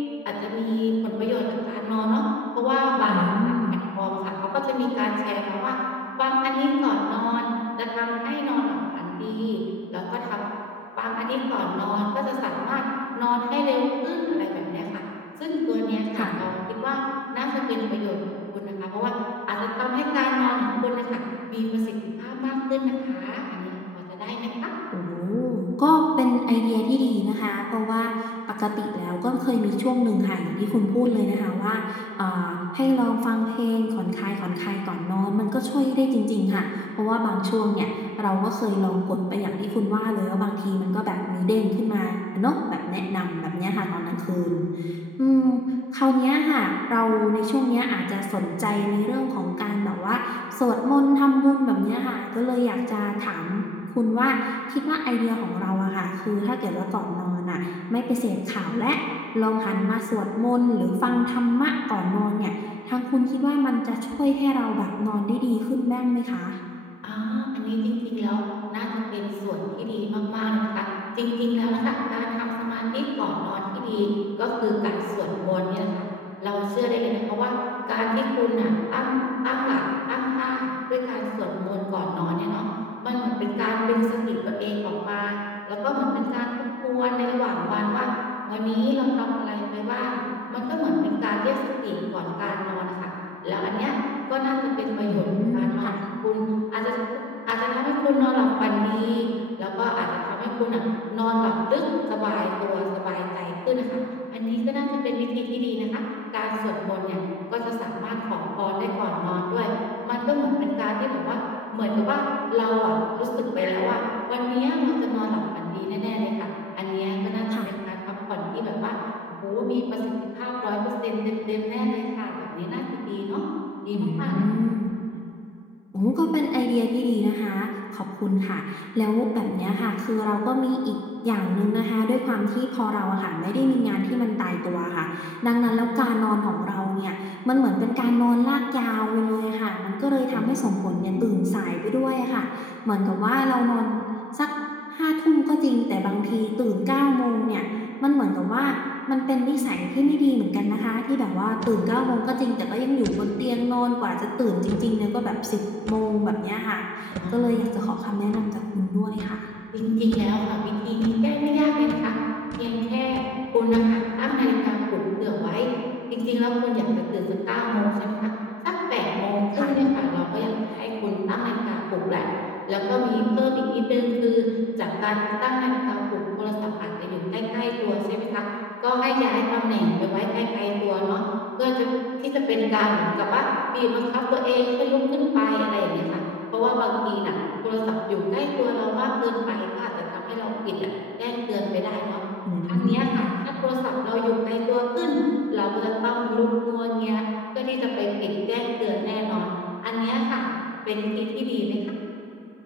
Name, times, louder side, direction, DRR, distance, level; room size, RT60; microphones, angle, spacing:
voice 1, 0.2-2.2 2.5-3.6 4.0-5.7 6.2-7.5 7.8-9.6 9.9-10.4 11.0-12.8 13.1-15.0 15.4-16.5 16.8-17.0 17.3-18.2 18.5-19.1 19.5-21.2 21.5-21.8 22.2-24.7 40.8-41.0 43.2-43.3 67.0-68.4 68.7-70.8 71.2-74.1 74.4-76.0 76.4-77.5 77.9-79.8 80.1-82.6 83.0-85.4 85.7-86.5 86.8-88.1 88.5-90.2 90.5-93.1 93.4-94.0 94.3-95.2 95.5-95.9 96.2-96.4 96.7-97.0 97.5-99.3 99.6-100.8 101.1-101.8 102.1-104.0 104.3-106.0 106.3-107.2 107.5-109.7 110.0-111.4 111.7-112.2 112.5-114.0 114.3-116.5 116.7-118.0 118.3-118.9 119.3-120.0 120.3-123.4 123.8-124.4 135.6-136.1 140.3-141.3 157.2-157.8 159.7-162.1 162.6-163.2 163.5-165.7 166.1-168.3 168.6-172.3 172.7-174.5 174.8-178.4 178.8-181.2 181.6-181.9 182.2-183.4 183.7-186.2 186.5-187.4 187.6-190.9 191.2-192.2 192.7-195.2 195.5-197.2 197.5-199.5 199.8-200.5 200.9-201.9, left 3 dB, 85° left, -3 dB, 4.2 m, -25 dB
voice 2, 3.0-3.8 16.1-16.4 24.9-53.6 53.9-59.0 59.3-66.6 95.1-96.1 117.5-117.7 123.9-125.0 125.9-131.0 131.2-144.0 144.4-144.6 144.9-159.5 169.5-169.7 192.5-193.5, left 2 dB, 20° left, 0 dB, 1.7 m, -24 dB
sound 1, 149.6-149.9 150.2-150.3 150.6-150.9 151.6-151.8 152.3-152.4 153.0-153.2 153.8-153.9 154.4-155.0 155.9-156.2 157.1-157.3 158.3-158.5 159.2-159.4 160.1-160.4 161.0-161.2 161.8-162.1 162.5-162.8 163.1-163.3 163.7-164.2, right 4 dB, 75° right, 1.4 m, -35 dB
25.5 x 12.0 x 3.1 m, 2.6 s
cardioid pair, 90°, 20 cm